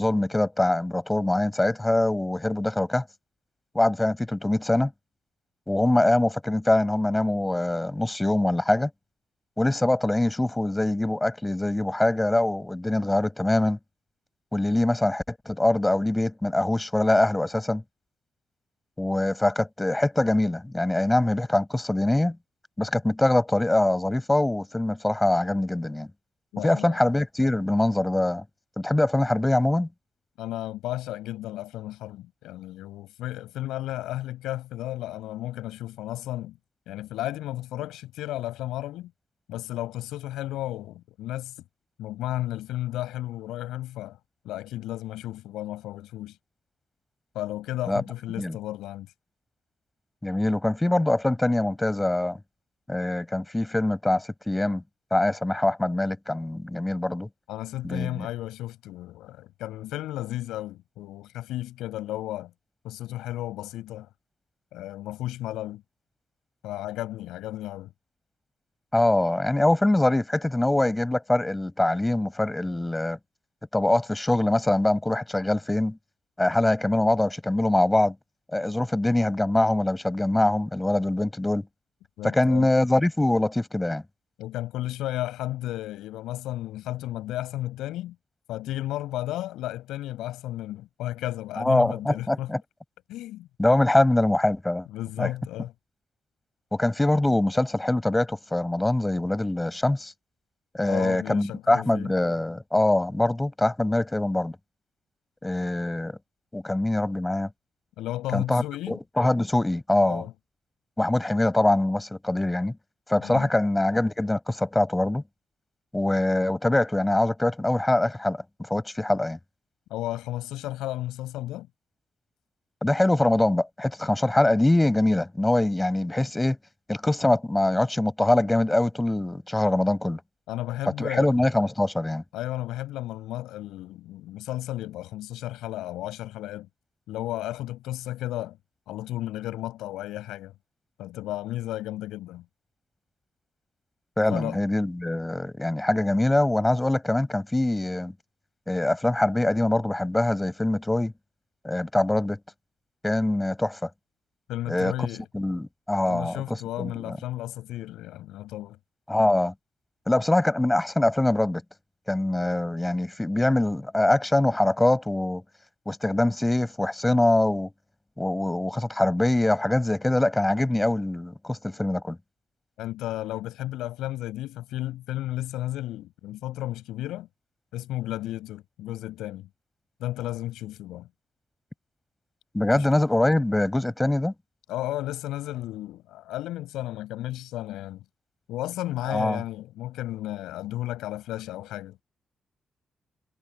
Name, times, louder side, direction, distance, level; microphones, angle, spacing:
voice 1, 0.0-3.0 3.7-4.9 5.7-8.9 9.6-13.8 14.5-17.8 19.0-22.4 22.8-26.1 26.6-28.4 28.8-29.9 47.9-48.0 48.4-48.5 50.2-52.4 52.9-54.8 55.1-57.3 57.8-58.3 68.9-73.2 73.7-76.0 76.4-78.1 78.5-81.7 82.2-84.0 91.6-92.6 93.6-94.9 95.2-95.3 96.7-100.1 100.7-104.6 105.4-106.2 106.5-107.5 108.3-110.2 111.0-112.7 113.1-115.2 115.9-119.4 122.8-126.6 126.9-130.2 131.0-132.2 144.2-148.1 148.7-151.1 151.6-152.4 153.0-153.8 154.7-154.9 155.3-156.4 156.8-157.1 159.1-159.5 160.1-161.6 162.1-165.4 165.8-167.7 168.2-172.2 182.5-184.3 189.1-189.4, left 1 dB, 15° left, 6.7 m, -23 dB
voice 2, 26.5-27.0 30.4-36.6 36.9-39.1 39.5-41.6 42.0-44.2 44.4-46.4 47.3-49.1 57.5-62.5 62.8-64.1 64.7-65.8 66.6-67.9 82.2-82.7 84.4-88.2 88.5-92.5 93.1-93.5 94.9-95.7 100.8-102.1 108.0-109.0 110.0-110.3 113.2-113.5 119.9-121.7 130.5-131.3 132.3-136.7 137.1-138.6 138.9-140.5 141.0-142.4 144.3-144.6 154.5-155.2 156.1-158.8 172.8-177.3 177.7-179.5 180.0-181.1 182.7-182.9 184.7-188.0 188.5-192.0, left 14 dB, 90° left, 5.7 m, -33 dB
supercardioid pair, 50°, 0 cm